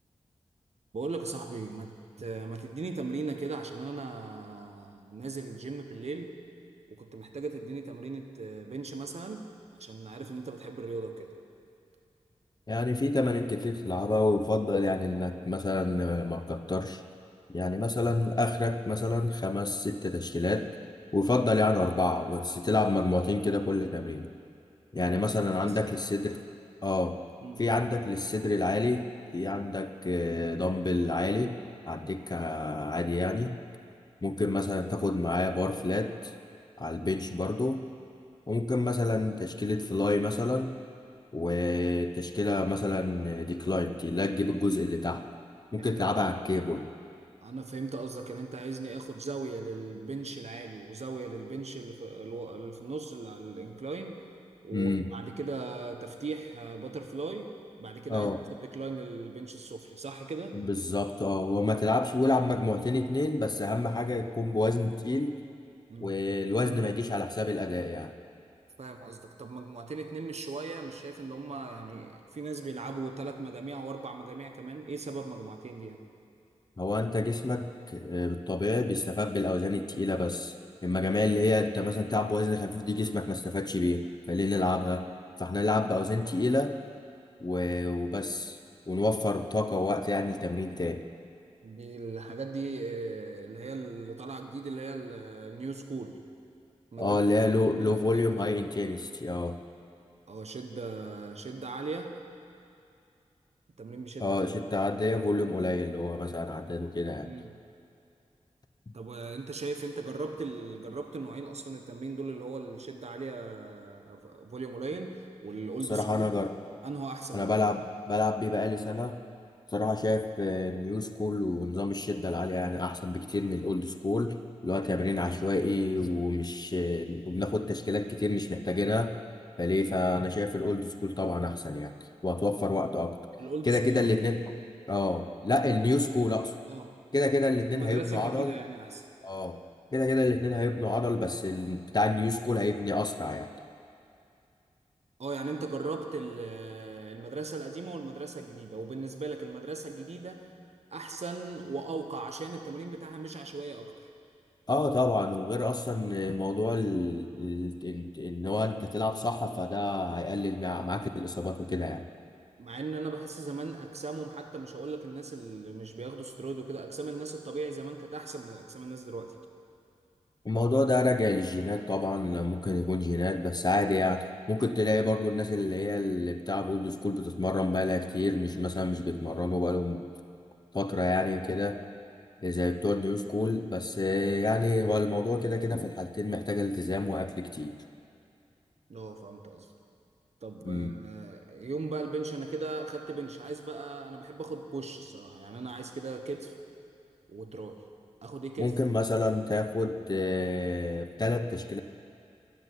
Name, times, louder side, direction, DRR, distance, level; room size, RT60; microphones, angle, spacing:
voice 1, 0.9-6.3 6.9-9.4 9.8-11.3 25.5-25.8 27.4-27.6 45.7-46.1 47.4-54.2 54.6-57.5 57.8-60.5 65.9-66.1 66.6-66.9 68.8-76.0 91.6-96.2 96.9-97.2 97.8-98.5 100.3-102.1 103.8-104.5 107.2-107.6 108.9-116.4 116.8-117.5 119.8-119.9 133.4-134.1 136.7-137.1 137.7-139.0 145.2-150.5 150.9-154.1 162.6-169.3 188.9-189.7 190.4-196.5 197.3-197.8 198.2-198.7, right 3 dB, 70° right, 5 dB, 1.1 m, -38 dB
voice 2, 12.7-17.0 17.5-20.7 21.1-24.3 24.9-26.4 26.8-27.2 27.6-29.1 29.3-31.5 31.9-33.5 34.2-36.3 36.8-37.8 38.5-40.8 41.3-45.3 45.7-46.9 54.7-55.0 58.1-58.4 60.5-65.4 66.0-68.1 76.8-80.5 80.8-85.0 85.4-86.8 87.4-88.6 88.9-91.0 97.0-99.6 104.2-107.3 115.9-116.5 117.3-119.2 119.7-124.4 124.6-129.2 129.6-131.9 132.2-133.2 133.7-134.4 134.9-136.6 137.1-138.6 139.2-139.6 139.9-143.5 154.7-162.0 170.4-180.1 180.7-181.8 182.4-187.7 190.6-190.9 198.6-201.8, left 2 dB, 35° left, 9 dB, 0.8 m, -29 dB
12.0 x 7.6 x 9.7 m, 2.6 s
cardioid pair, 55°, 12 cm